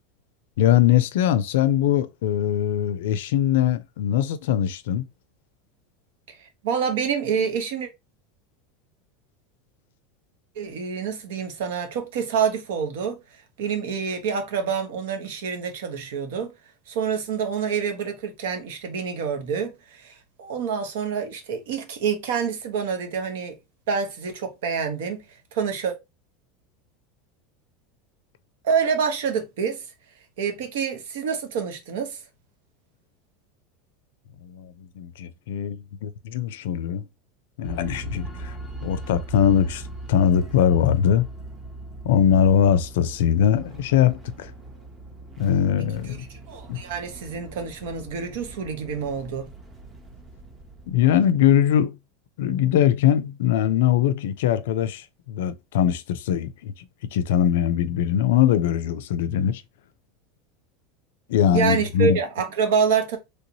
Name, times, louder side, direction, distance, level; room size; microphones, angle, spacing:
voice 1, 0.6-5.1 34.4-37.1 37.6-38.6 38.8-41.3 42.0-44.5 45.4-46.3 46.7-46.8 50.9-52.0 52.4-56.7 57.1-59.6 61.3-62.2, left 9 dB, 80° left, 0.4 m, -21 dB
voice 2, 6.3-7.9 10.5-13.2 13.6-16.5 16.9-23.5 23.9-25.2 25.5-26.0 28.6-29.9 30.4-32.2 46.1-49.5 61.5-63.2, right 6 dB, 85° right, 1.0 m, -27 dB
sound 1, 37.6-51.2, right 2 dB, 15° right, 0.6 m, -40 dB
3.2 x 2.7 x 2.8 m
supercardioid pair, 165°, 0 cm